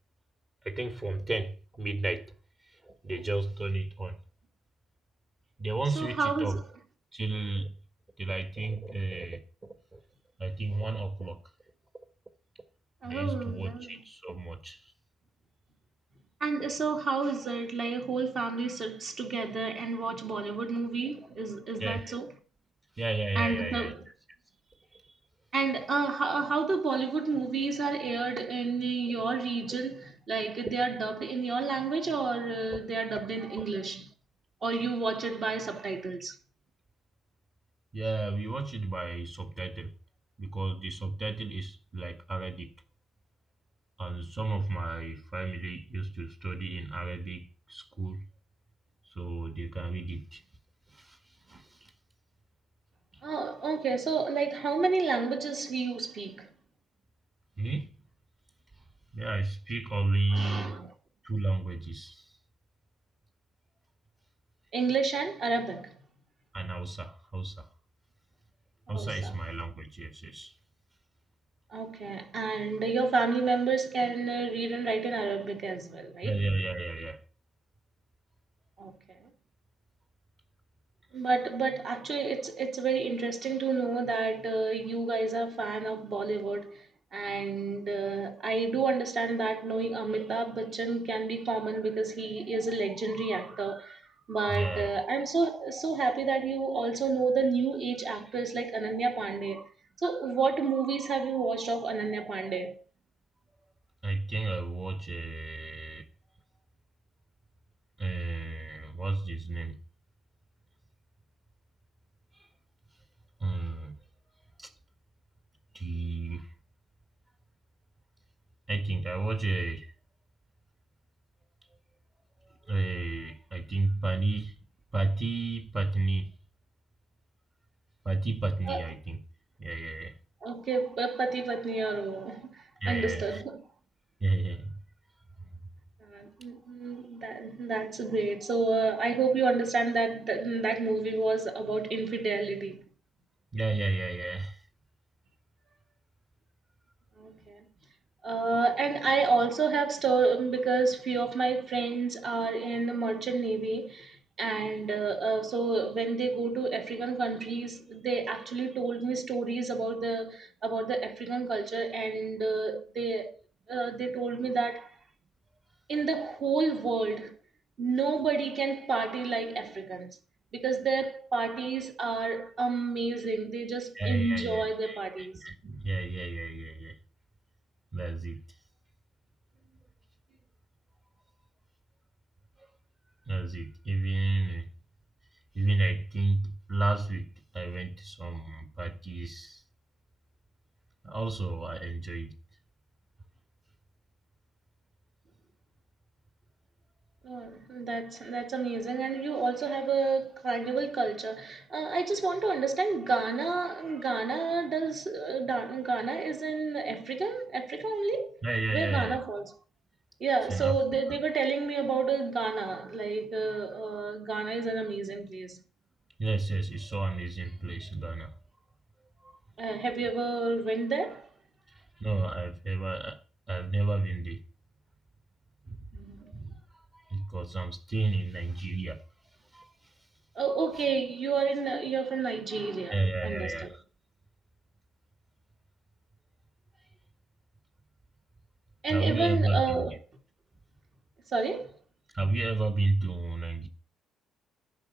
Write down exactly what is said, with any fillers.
I think from ten midnight they just turn it on. They won't So switch it how's off till till I think uh, I think one o'clock. I used to oh watch yeah. it so much. And so how is it like a whole family sits together and watch Bollywood movie? Is is Yeah, that so? yeah, yeah, yeah, yeah, And yeah. the Yes, yes. and uh, how, how the Bollywood movies are aired in your region? Like they are dubbed in your language or uh, they are dubbed in English, or you watch it by subtitles? Yeah, we watch it by subtitle because the subtitle is like Arabic, and some of my family used to study in Arabic school, so they can read it. Oh, okay. So, like, how many languages do you speak? Me? Yeah, I speak only two languages English and Arabic. and Hausa. Hausa. Hausa is Also. my language, yes, yes. Okay. And your family members can uh, read and write in Arabic as well, Yeah, right? yeah, yeah, yeah, yeah. Okay. But but actually, it's it's very interesting to know that uh, you guys are fan of Bollywood, and uh, I do understand that knowing Amitabh Bachchan can be common because he is a legendary actor. But Yeah, uh, I'm so so happy that you also know the new age actors like Ananya Pandey. So, what movies have you watched of Ananya Pandey? I think I watch. Uh, uh, what's his name? Um, the I think I watch a. Uh, I think Pani Pati Patni Pati Patni. Uh, I think. Yeah, yeah, yeah, okay, pa- Pati Patni or yeah, understood. yeah, yeah, yeah. Uh, mm, that, that's great. So uh, I hope you understand that th- that movie was about infidelity. Yeah, yeah, yeah, yeah. Okay. Uh, and I also have store because few of my friends are in the merchant navy, and uh, uh, so when they go to African countries, they actually told me stories about the about the African culture, and uh, they uh, they told me that in the whole world nobody can party like Africans because their parties are amazing. They just Yeah, yeah, yeah, enjoy their parties. yeah, yeah, yeah, yeah, yeah. That's it. That's it. Even even I think last week I went to some parties. Also, I enjoyed it. Oh, that's that's amazing, and you also have a carnival culture. Uh, I just want to understand Ghana. Ghana does uh, Dan- Ghana is in Africa, Africa only, Yeah, yeah, where yeah, yeah. Ghana falls. Yeah, It's in so they, they Africa. were telling me about uh, Ghana. Like uh, uh, Ghana is an amazing place. Yes, yes. It's so amazing place, Ghana. Uh, have you ever went there? No, I've ever I've never been there because I'm staying in Nigeria. Oh, okay. You are in. You're from Yeah, Nigeria. yeah, yeah, yeah. Understood. And Have you even ever been uh, there? sorry. Have you ever been to Nigeria?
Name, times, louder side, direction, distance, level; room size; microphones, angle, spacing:
voice 1, 0.6-2.3 2.8-4.2 5.6-6.6 7.1-7.7 8.2-10.0 10.4-11.4 13.0-14.9 21.0-21.1 21.8-22.2 23.0-23.9 29.7-29.8 33.1-33.2 37.9-39.9 40.4-42.7 44.0-48.2 49.0-50.4 50.9-51.2 51.5-51.9 57.6-57.9 59.1-60.8 61.2-62.2 66.5-67.7 68.9-70.5 76.2-77.2 94.5-95.0 104.0-106.1 108.0-109.8 113.4-113.9 114.6-114.7 115.7-116.5 118.7-119.9 122.7-124.6 124.9-126.3 128.0-129.2 129.6-130.1 132.8-133.4 134.2-134.8 143.5-144.6 173.9-177.0 177.9-178.4 182.6-182.7 183.3-184.7 185.5-189.6 191.0-192.4 208.4-209.2 210.5-210.8 216.2-218.3 219.2-219.3 221.7-223.2 223.5-224.4 225.6-225.9 226.3-226.6 226.9-229.0 229.5-229.7 232.9-233.8 238.9-239.9 242.1-243.7, right 3 dB, 35° right, 1.8 m, -32 dB
voice 2, 6.0-6.6 13.0-14.0 16.4-22.3 23.4-24.0 25.5-34.1 34.6-36.3 53.2-56.5 60.3-60.9 64.7-65.9 68.9-69.3 71.7-76.3 78.8-78.9 81.1-86.8 87.1-94.0 94.3-99.6 100.0-102.8 128.7-128.8 130.4-133.6 136.0-142.8 147.2-147.6 148.2-163.3 163.7-164.9 165.9-167.3 167.8-170.1 170.5-175.4 197.2-208.4 208.7-209.5 210.2-215.6 219.6-221.3 225.9-226.2 230.3-232.9 233.2-233.7 238.8-239.9 241.3-241.7, right 4 dB, 55° right, 2.6 m, -30 dB
10.5 x 5.4 x 8.0 m
supercardioid pair, 60°, 0 cm